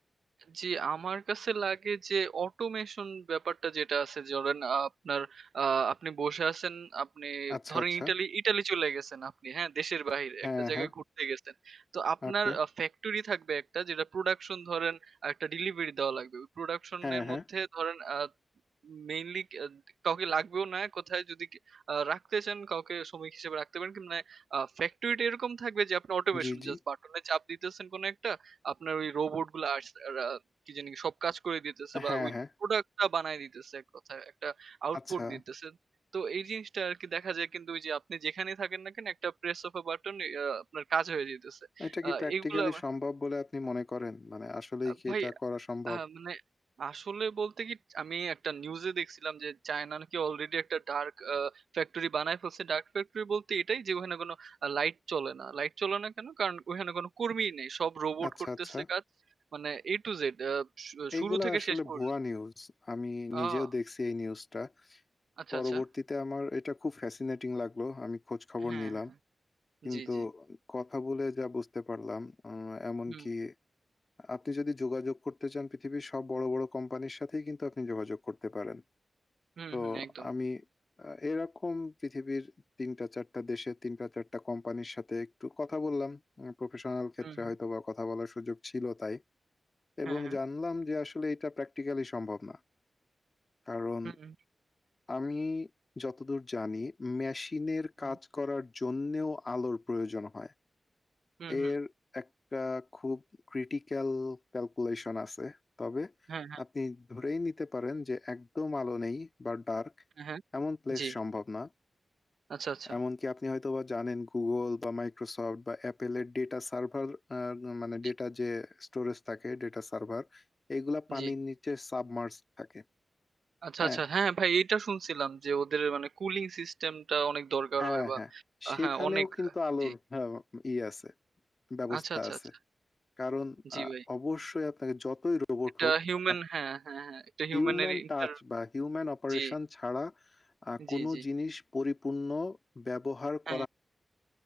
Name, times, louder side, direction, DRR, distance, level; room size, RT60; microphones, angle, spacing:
voice 1, 0.5-10.9 11.2-11.4 11.7-18.3 18.8-30.4 30.7-32.3 32.6-33.8 34.1-35.7 36.1-42.8 44.9-45.3 45.9-46.4 46.8-58.3 58.6-59.0 59.5-62.1 63.3-63.7 65.5-65.8 68.6-68.9 69.8-70.2 73.1-73.3 79.6-80.3 87.2-87.5 90.1-90.4 94.0-94.3 101.4-101.7 106.3-106.6 110.2-110.4 110.9-111.1 112.5-113.0 121.1-121.3 123.6-129.3 129.8-129.9 131.9-132.4 133.7-134.0 135.8-138.4 139.3-139.5 140.8-141.2 143.5-143.7, right 6 dB, 90° right, 0.6 m, -34 dB
voice 2, 7.5-8.1 10.4-10.9 12.2-12.6 17.0-17.4 26.3-26.8 31.9-32.5 34.9-35.4 41.8-46.0 58.2-58.9 61.1-65.0 65.5-69.1 69.8-73.5 74.3-78.8 79.7-80.6 81.0-82.5 82.8-89.2 90.0-92.6 93.7-94.2 95.1-95.7 96.0-100.5 101.5-103.2 103.5-106.1 106.6-109.9 110.5-111.7 112.9-120.4 120.7-122.8 123.8-124.0 127.8-128.3 128.6-131.1 131.7-132.3 133.2-135.9 137.5-140.1 140.6-143.7, left 3 dB, 45° left, 2.1 m, -35 dB
open air
cardioid pair, 70°, 0 cm